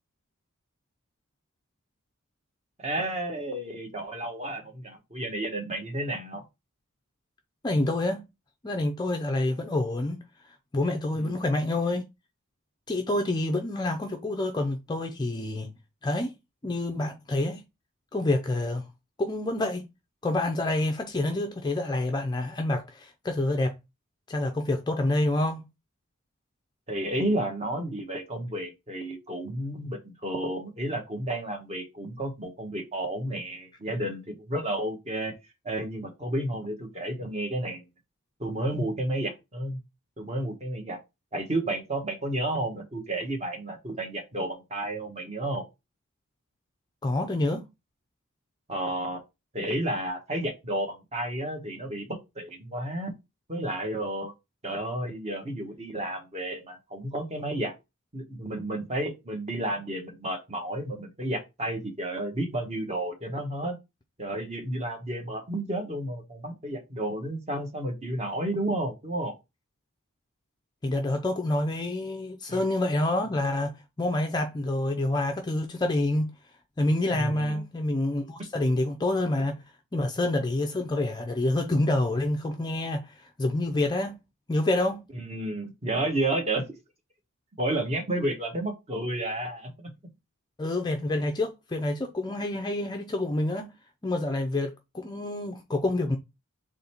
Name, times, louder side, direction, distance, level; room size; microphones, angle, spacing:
voice 1, 2.8-6.4 11.1-11.6 26.9-35.3 35.6-37.8 38.4-39.8 40.2-41.0 41.3-45.6 48.7-49.2 49.5-53.1 53.5-54.3 54.6-57.7 58.1-63.8 64.2-69.3 72.5-72.6 77.1-77.7 85.1-86.6 87.6-89.9, right 1 dB, 30° right, 1.1 m, -31 dB
voice 2, 7.6-8.3 8.6-12.0 12.9-15.7 16.0-16.3 16.6-17.6 18.1-18.9 19.2-19.9 20.2-23.7 24.3-25.6 47.0-47.7 70.8-76.3 76.8-79.6 79.9-84.2 84.5-85.0 90.6-93.7 94.0-96.2, left 2 dB, 20° left, 0.4 m, -27 dB
4.0 x 3.1 x 4.3 m
head